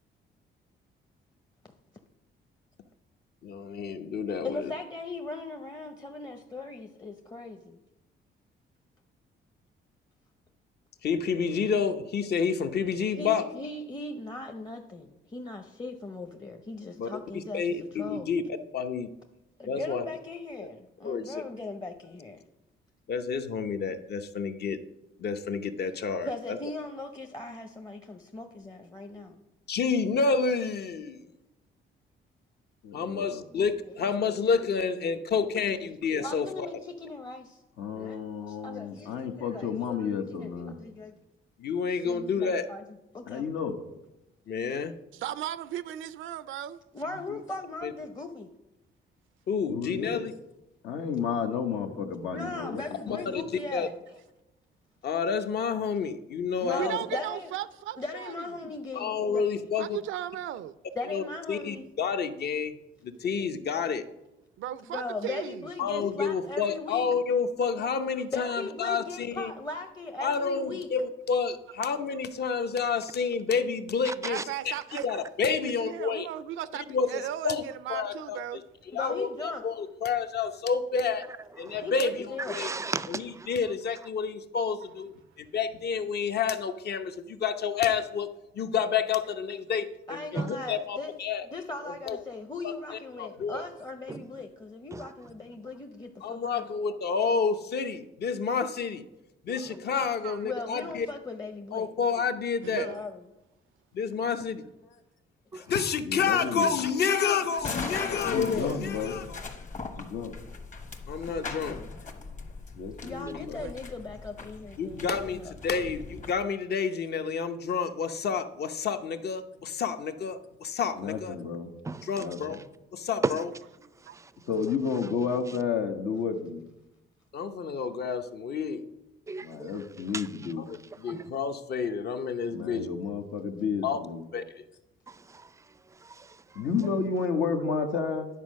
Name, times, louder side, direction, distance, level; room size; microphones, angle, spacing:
voice 1, 3.4-4.7 11.0-13.4 17.0-18.4 18.7-19.1 19.7-20.0 21.0-21.4 23.1-24.8 25.2-26.6 29.7-31.2 32.9-36.7 41.6-42.7 44.5-44.9 47.3-47.4 47.8-47.9 49.5-50.3 53.1-53.4 53.7-53.9 55.0-57.0 58.9-60.0 61.1-61.2 61.5-62.8 63.0-64.0 65.8-69.5 70.2-74.4 74.6-74.7 75.0-76.3 76.9-77.6 77.9-78.4 78.9-81.2 81.6-82.7 83.1-85.1 85.4-88.3 88.5-91.4 91.9-92.2 92.6-93.6 96.2-99.0 99.4-101.1 101.7-102.9 103.9-104.6 105.5-109.4 111.1-111.8 113.3-113.5 114.8-121.4 122.0-122.6 122.9-123.5 127.3-128.8 130.7-132.9 133.8-134.0 134.3-134.4, left 6 dB, 55° left, 0.8 m, -29 dB
voice 2, 4.4-7.8 13.2-18.3 19.6-22.4 26.2-29.4 33.0-34.2 35.0-37.6 38.0-38.2 38.5-41.1 41.9-42.8 43.1-43.5 46.9-48.5 52.3-54.0 56.6-57.5 58.0-59.4 61.0-61.9 64.9-67.1 68.3-70.9 78.9-79.6 81.8-82.6 90.1-91.2 91.5-96.7 100.4-101.9 102.9-103.2 105.5-105.7 113.0-115.5, left 3 dB, 20° left, 0.7 m, -39 dB
voice 3, 32.8-33.4 37.8-40.8 43.3-43.8 49.7-50.2 50.8-52.8 53.1-53.2 93.4-93.5 105.7-105.8 106.1-106.7 108.2-109.4 110.0-110.3 112.2-112.3 112.7-113.6 121.0-121.7 122.2-122.6 124.5-126.6 129.4-130.6 132.5-134.2 136.5-138.3, left 6 dB, 80° left, 1.0 m, -31 dB
voice 4, 45.1-46.8 56.5-58.5 59.8-60.8 64.6-65.7 74.2-75.1 75.6-78.6 90.2-90.4 100.2-100.4 102.6-103.0 113.6-113.7 124.0-124.2, right 12 dB, 80° right, 0.5 m, -36 dB
voice 5, 74.1-74.4 81.6-81.8 82.5-83.5 90.4-90.5 94.1-94.3 94.9-95.0 105.5-105.6 111.4-111.5 121.8-122.1 123.2-123.3 124.1-124.3 129.3-129.7 130.1-130.3 131.1-131.3 135.1-135.5 136.0-136.6, right 3 dB, 15° right, 0.4 m, -34 dB
sound 1, 107.6-116.3, left 4 dB, 40° left, 1.1 m, -39 dB
10.0 x 4.5 x 6.3 m
cardioid pair, 90°, 20 cm